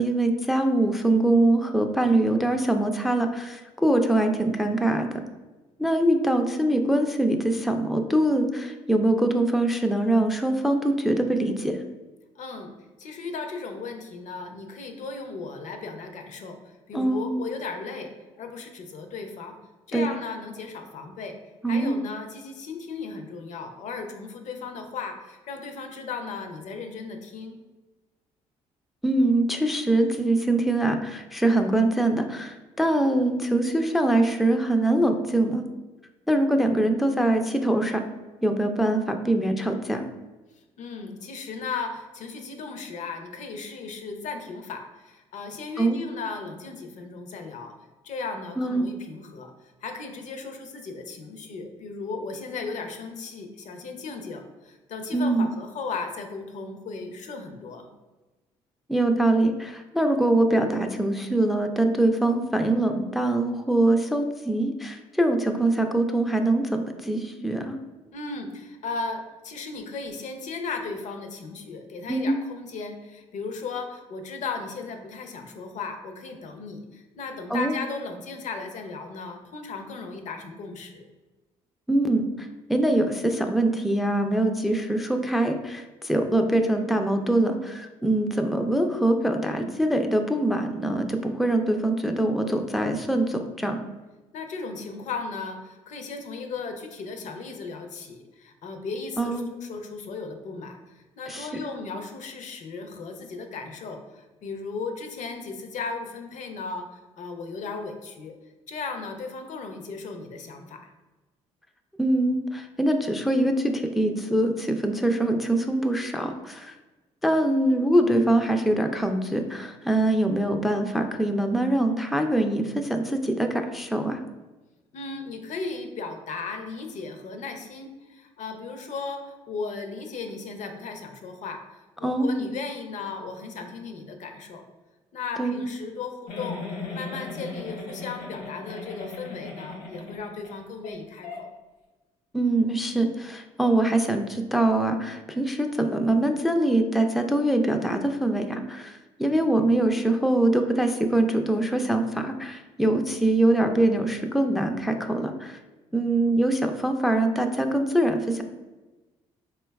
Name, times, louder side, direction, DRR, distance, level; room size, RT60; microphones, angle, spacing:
voice 1, 0.0-5.2 5.8-11.8 16.9-17.3 19.9-20.1 21.6-22.0 29.0-35.6 36.3-38.0 38.4-40.0 45.8-46.0 48.6-48.9 55.1-55.5 58.9-67.8 72.1-72.4 77.5-77.7 81.9-93.8 99.2-99.5 101.3-101.5 112.0-116.7 117.2-124.2 132.0-132.4 135.4-135.6 142.3-155.6 155.9-158.4, right 1 dB, ahead, 5 dB, 0.3 m, -23 dB
voice 2, 12.4-12.7 13.0-19.6 19.9-21.3 21.7-27.6 40.8-47.7 48.0-49.5 49.8-57.9 68.1-81.1 94.3-108.3 108.7-110.9 124.9-134.7 135.1-136.7 136.9-141.5, left 4 dB, 60° left, 5 dB, 0.5 m, -36 dB
Giggle, 136.3-140.5 140.8-140.9 141.2-141.4, left 4 dB, 75° left, 0.9 m, -37 dB
3.8 x 2.2 x 2.2 m, 1.1 s
hypercardioid pair, 60°, 14 cm